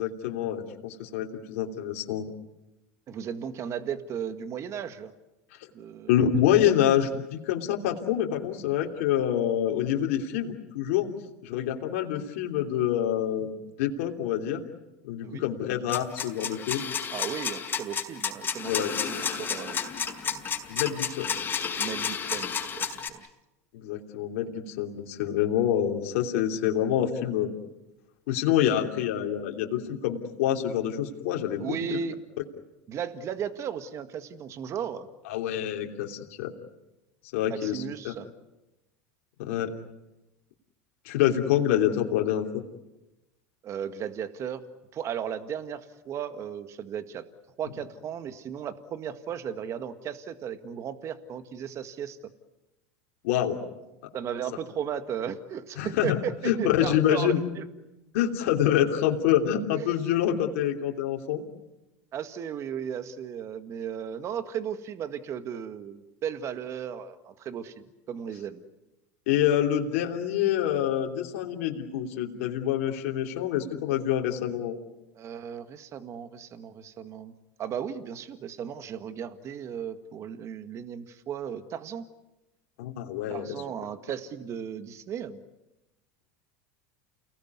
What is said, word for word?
Exactement, ouais. Je pense que ça va être le plus intéressant. Vous êtes donc un adepte euh, du Moyen Âge? Le De... Moyen Âge, dit comme ça, pas trop, mais par contre, c'est vrai que euh, au niveau des films, toujours, je regarde pas mal de films de euh, d'époque, on va dire. Donc du coup, Oui. comme Braveheart, ce genre de film. Ah oui, un très beau film, un comment Ouais, s'appelle sur euh, Mel Gibson. Mel Gibson. Exactement, Mel Gibson. Donc c'est vraiment, euh, ça, c'est c'est vraiment un film. euh, Ou sinon, il y a après, il y a, il y a, il y a d'autres films comme Trois, ce genre de choses. Trois, j'avais beaucoup aimé à Oui, l'époque. Gla- Gladiateur aussi, un classique dans son genre. Ah ouais, classique. C'est vrai qu'il est Maximus. super. Ouais. Tu l'as vu quand, Gladiateur, pour la dernière fois? Euh, Gladiateur. Pour... Alors la dernière fois, euh, ça devait être il y a trois quatre ans, mais sinon la première fois, je l'avais regardé en cassette avec mon grand-père pendant qu'il faisait sa sieste. Waouh! Ah, Ça m'avait un ça... peu traumatisé. euh. Ouais, J'ai encore le j'imagine. film. Ça devait être un peu, un peu violent quand t'es, quand t'es enfant. Assez, oui, oui, assez. euh, mais euh, non, un très beau film avec euh, de belles valeurs, un très beau film, comme on les aime. Et euh, le dernier euh, dessin animé, du coup, parce que t'as vu Moi, Méchant, Méchant, mais est-ce que t'en as vu un récemment? Euh, récemment, récemment, récemment. Ah bah oui, bien sûr, récemment, j'ai regardé euh, pour l- une l'énième fois euh, Tarzan. Ah ouais, Tarzan, super. un classique de Disney.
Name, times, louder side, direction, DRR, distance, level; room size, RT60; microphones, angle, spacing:
voice 1, 0.0-2.3 6.1-11.1 11.4-13.5 13.8-14.6 15.0-16.8 18.6-19.3 20.7-21.3 23.7-27.5 28.3-31.8 35.2-36.5 37.3-38.1 39.5-39.7 41.0-42.6 53.2-53.6 55.8-56.1 56.4-57.4 58.1-61.4 69.3-74.8 82.8-83.5, left 10 dB, 75° left, 2 dB, 3.1 m, -26 dB
voice 2, 3.1-5.1 5.7-6.1 15.2-15.4 17.1-19.9 21.8-22.5 22.8-23.3 31.6-32.2 32.9-35.1 37.5-38.3 43.6-44.6 44.9-47.2 47.6-52.3 54.1-57.6 59.7-59.9 62.1-68.6 75.1-77.3 77.6-82.1 83.3-85.4, right 8 dB, 40° right, 9 dB, 1.8 m, -35 dB
sound 1, 15.9-23.1, left 7 dB, 25° left, 5.5 m, -31 dB
29.5 x 19.0 x 9.6 m, 1.0 s
supercardioid pair, 105°, 7 cm